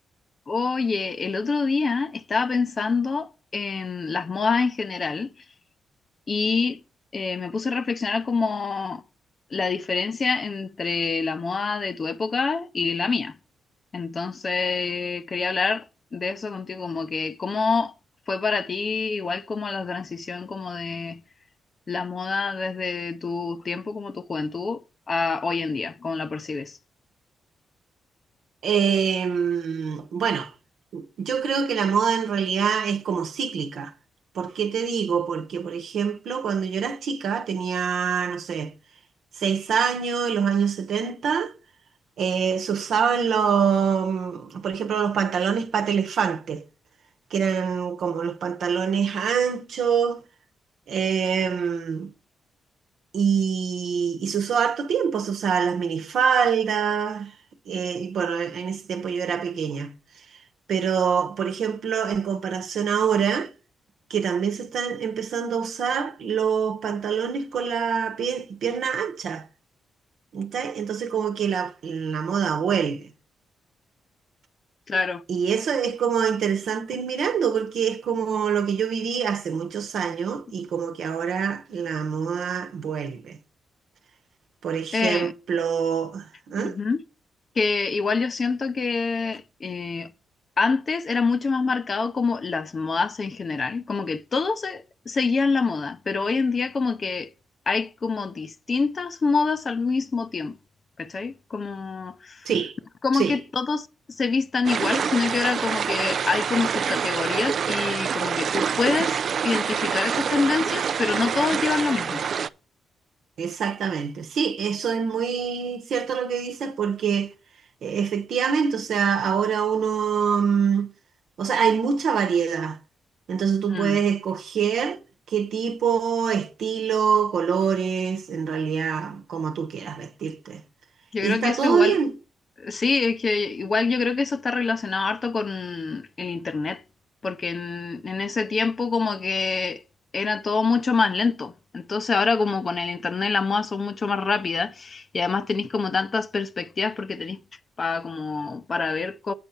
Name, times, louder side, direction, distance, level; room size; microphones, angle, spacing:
voice 1, 0.5-5.3 6.3-6.8 7.1-9.0 9.5-13.4 13.9-15.8 16.1-17.9 18.3-21.2 21.9-26.8 74.9-75.2 84.9-85.3 86.6-87.0 87.6-90.1 90.6-97.3 97.7-100.6 101.0-102.5 103.0-109.2 109.4-112.2 123.7-124.0 131.1-132.0 132.6-136.8 137.2-139.8 140.1-147.4 147.8-149.3, left 4 dB, 40° left, 0.7 m, -26 dB
voice 2, 28.6-30.5 30.9-33.9 34.3-38.7 39.4-41.5 42.2-46.6 47.3-50.3 50.9-52.1 53.1-57.3 57.7-59.9 60.7-63.5 64.1-69.4 70.3-73.1 75.3-83.4 84.6-86.8 102.4-102.7 103.1-103.4 113.4-117.3 117.8-120.9 121.4-122.8 123.3-125.0 125.3-130.6 131.2-132.1, right 7 dB, 75° right, 1.0 m, -25 dB
sound 1, 104.6-112.5, right 7 dB, 60° right, 0.4 m, -26 dB
8.4 x 4.4 x 7.0 m
cardioid pair, 85°, 0 cm